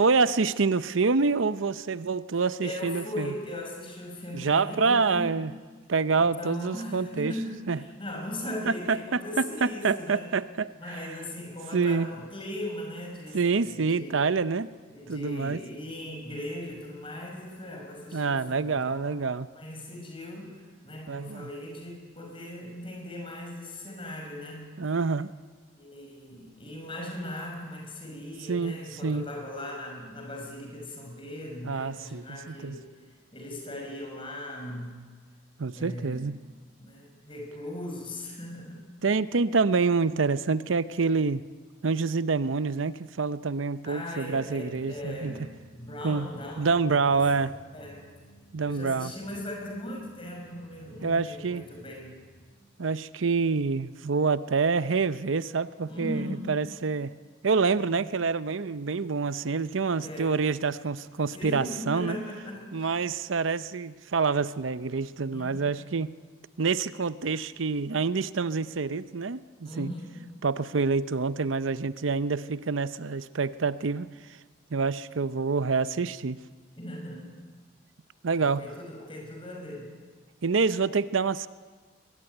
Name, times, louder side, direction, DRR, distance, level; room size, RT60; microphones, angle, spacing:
voice 1, 0.0-3.3 4.3-5.5 5.9-7.3 7.7-7.8 8.9-9.2 9.6-11.0 11.7-12.1 13.3-14.7 15.1-15.6 18.1-19.5 21.1-21.5 24.8-25.3 28.5-28.8 29.0-29.2 31.6-32.8 35.6-36.4 39.0-41.4 41.8-45.3 46.0-46.3 46.6-47.5 48.5-49.1 51.0-51.6 52.8-57.1 57.4-62.2 62.7-66.1 66.6-69.9 70.4-74.1 74.7-76.4 78.2-78.6 80.4-81.5, right 4 dB, 90° right, 15 dB, 0.7 m, -27 dB
voice 2, 2.6-5.3 6.1-10.3 10.8-14.2 14.9-19.1 19.5-24.7 25.7-32.9 33.3-35.0 35.7-36.3 36.8-38.9 43.8-47.5 47.7-48.1 48.6-52.2 55.8-56.6 57.8-58.1 60.0-60.4 61.3-62.9 65.3-65.7 69.6-70.2 76.8-77.3 78.6-79.9, left 1 dB, 25° left, 1 dB, 5.7 m, -39 dB
sound 1, 44.6-52.5, equal, 80° left, 2.5 m, -56 dB
22.0 x 20.5 x 9.8 m, 1.5 s
head